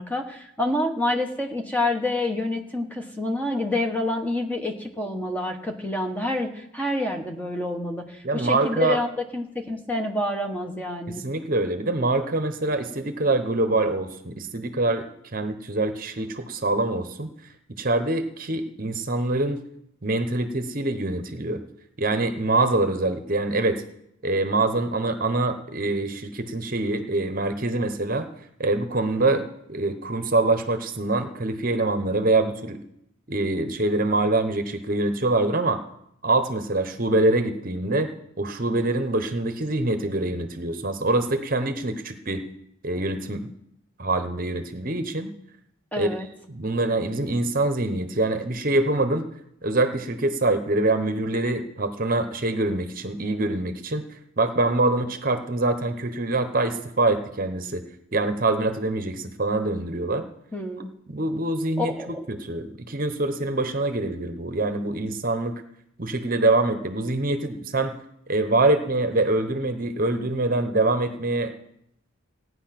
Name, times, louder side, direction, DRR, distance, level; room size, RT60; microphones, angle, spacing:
voice 1, 0.0-11.2 45.9-46.3 60.5-60.9 61.8-62.2, left 1 dB, 5° left, 3 dB, 1.2 m, -28 dB
voice 2, 8.2-9.0 11.1-15.0 15.3-17.3 17.7-19.6 20.0-21.6 22.0-23.8 24.2-28.3 28.6-32.8 33.3-35.8 36.2-38.1 38.4-42.5 42.8-43.5 44.0-45.3 46.0-46.1 46.5-49.3 49.6-54.0 54.4-57.8 58.1-60.3 61.1-65.5 66.0-67.9 68.3-71.5, right 2 dB, 40° right, 8 dB, 0.9 m, -24 dB
16.5 x 9.6 x 5.9 m, 0.76 s
head